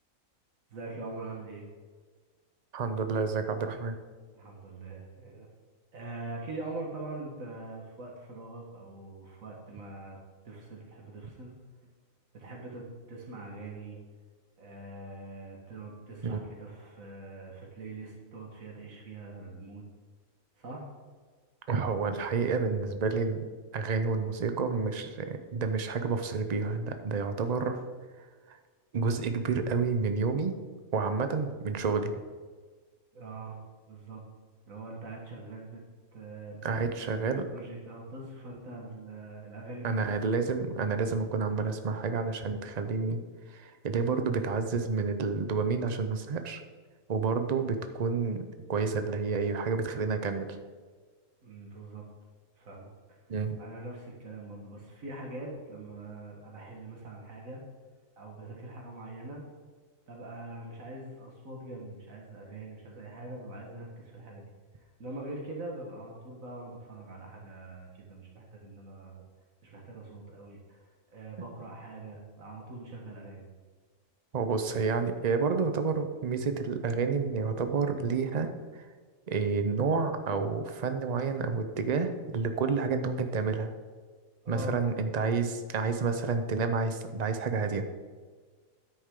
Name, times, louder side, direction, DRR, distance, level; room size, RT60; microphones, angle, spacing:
voice 1, 0.7-1.7 4.3-5.5 5.9-10.2 10.5-11.6 11.8-11.9 12.3-14.0 14.6-19.8 20.6-20.9 33.1-34.2 34.7-35.8 36.1-37.2 37.5-40.0 51.4-52.1 52.6-52.9 53.3-57.6 58.2-59.4 60.1-69.2 69.6-73.5 84.4-85.0, right 2 dB, 80° right, -1 dB, 1.9 m, -43 dB
voice 2, 2.7-4.0 16.2-16.4 21.7-23.5 23.7-27.8 28.5-28.6 28.9-30.5 30.9-32.1 36.6-37.4 39.8-43.2 43.5-46.6 47.1-48.4 48.7-50.5 53.3-53.6 74.3-78.5 78.7-78.8 79.3-83.7 84.5-87.8, right 4 dB, 40° right, 8 dB, 0.7 m, -29 dB
10.0 x 8.8 x 3.7 m, 1.5 s
omnidirectional pair, 1.4 m